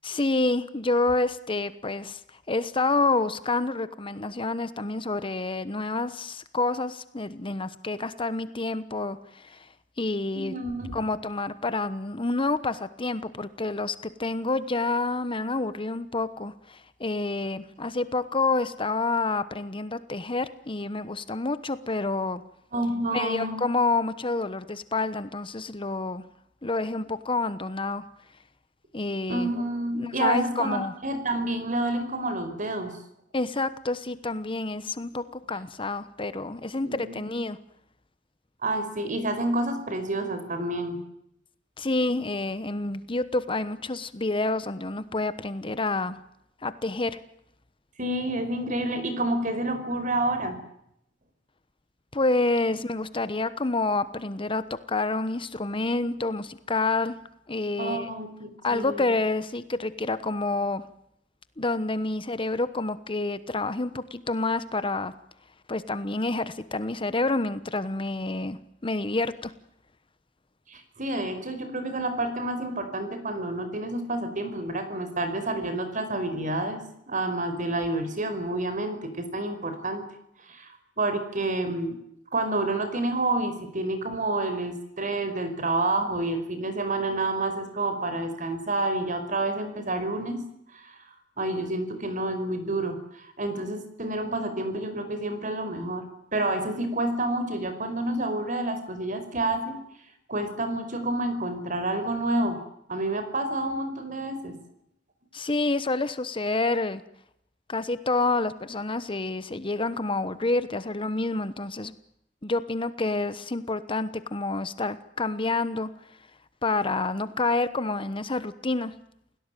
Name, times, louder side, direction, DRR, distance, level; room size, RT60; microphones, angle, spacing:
voice 1, 0.0-2.2 2.5-9.7 10.0-10.6 10.9-22.4 23.1-26.2 26.6-28.0 28.9-29.5 29.9-30.9 33.3-37.6 41.8-46.2 46.6-47.2 52.1-57.2 57.5-58.1 58.6-60.8 61.6-65.1 65.7-68.6 68.8-69.5 105.3-107.0 107.7-111.9 112.4-115.9 116.6-118.9, left 3 dB, 30° left, 14 dB, 1.1 m, -28 dB
voice 2, 10.4-11.0 22.7-23.6 29.3-32.9 36.8-37.0 38.6-41.0 48.0-50.6 57.8-59.1 70.7-76.8 77.1-80.0 80.5-82.0 82.3-90.4 90.7-91.0 91.4-99.8 100.3-102.6 102.9-104.6, right 2 dB, 45° right, 10 dB, 5.2 m, -29 dB
28.5 x 18.0 x 9.2 m, 0.76 s
head